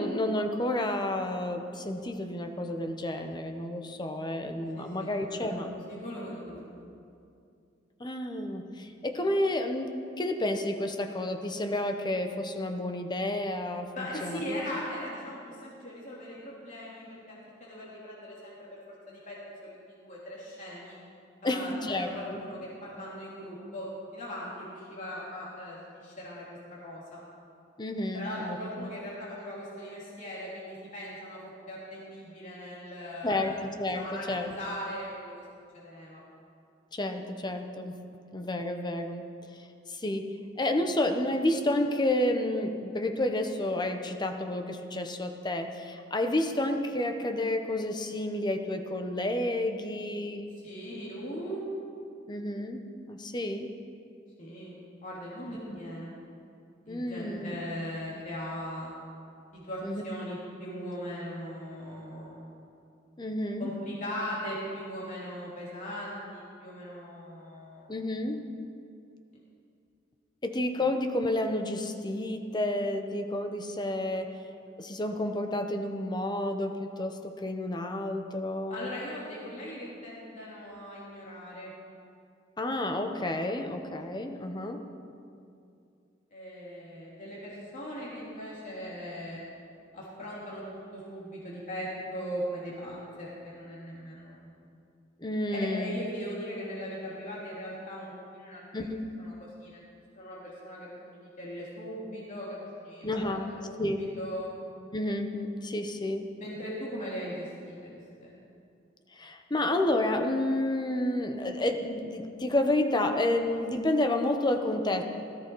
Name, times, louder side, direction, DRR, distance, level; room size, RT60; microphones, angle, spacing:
voice 1, 0.0-5.7 8.0-14.6 21.4-22.4 27.8-28.9 33.2-34.5 36.9-38.0 38.3-39.3 39.9-40.2 40.6-50.5 52.3-53.7 55.7-55.8 56.9-57.6 59.8-60.0 63.2-63.7 67.9-68.4 70.4-74.3 74.8-78.9 82.6-84.8 95.2-96.0 98.7-99.1 103.0-103.5 103.8-104.0 104.9-106.3 109.1-115.0, left 1 dB, 25° left, 5 dB, 1.0 m, -30 dB
voice 2, 4.8-6.7 13.9-18.7 19.1-21.0 21.4-23.9 24.1-27.2 28.1-33.6 33.9-35.4 35.7-36.2 50.5-51.6 54.4-54.8 55.0-56.1 56.9-58.9 59.5-62.5 63.6-67.9 78.7-81.7 86.3-89.4 89.9-94.4 95.5-98.9 99.2-99.8 100.1-104.5 106.4-108.4, equal, 45° left, -6 dB, 2.9 m, -39 dB
17.5 x 14.5 x 4.7 m, 2.5 s
head